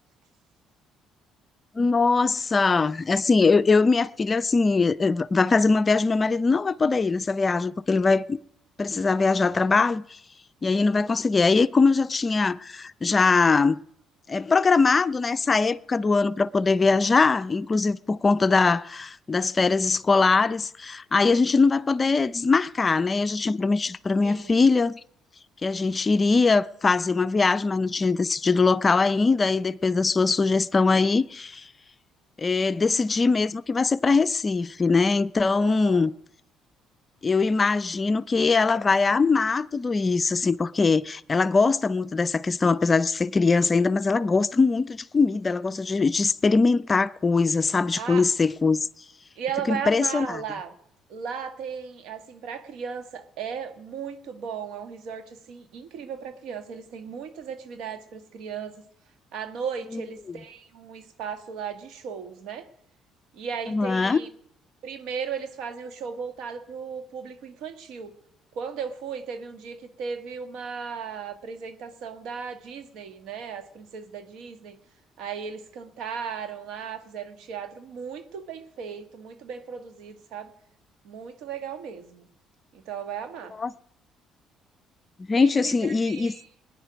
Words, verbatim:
Nossa, assim, eu, eu e minha filha, assim, eh, vai fazer uma viagem, meu marido não vai poder ir nessa viagem, porque ele vai precisar viajar a trabalho, e aí não vai conseguir. Aí, como eu já tinha já eh, programado nessa época do ano para poder viajar, inclusive por conta da, das férias escolares, aí a gente não vai poder desmarcar, né? Eu já tinha prometido para minha filha que a gente iria fazer uma viagem, mas não tinha decidido o local ainda, aí depois da sua sugestão aí é, decidir mesmo que vai ser para Recife, né? Então, eu imagino que ela vai amar tudo isso, assim, porque ela gosta muito dessa questão, apesar de ser criança ainda, mas ela gosta muito de comida, ela gosta de, de experimentar coisas, sabe? De Ah, conhecer coisas. e Eu ela fico vai amar impressionada. lá. Lá tem, assim, pra criança é muito bom. É um resort, assim, incrível pra criança. Eles têm muitas atividades para as crianças. À noite, eles têm um espaço lá de shows, né? E aí Aham. tem. Primeiro, eles fazem o show voltado pro público infantil. Quando eu fui, teve um dia que teve uma apresentação da Disney, né? As princesas da Disney. Aí eles cantaram lá, fizeram um teatro muito bem feito, muito bem produzido, sabe? Muito legal mesmo. Então ela vai amar. Nossa. Gente, E assim, e, e, Sergipe?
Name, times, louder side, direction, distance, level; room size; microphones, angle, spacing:
voice 1, 1.8-8.4 8.8-10.2 10.6-13.8 14.3-25.0 25.6-31.7 32.4-36.1 37.2-48.9 49.7-50.4 59.9-60.0 63.7-64.2 83.6-83.7 85.2-86.3, left 4 dB, 30° left, 0.4 m, -22 dB
voice 2, 10.7-11.2 24.2-24.6 35.6-36.1 47.9-48.3 49.4-50.7 51.1-58.7 59.3-62.6 63.3-64.3 64.8-68.1 68.5-74.8 75.2-80.5 81.0-82.3 82.7-83.5 85.4-86.5, right 6 dB, 75° right, 1.6 m, -36 dB
20.5 x 9.6 x 5.2 m
supercardioid pair, 85°, 0 cm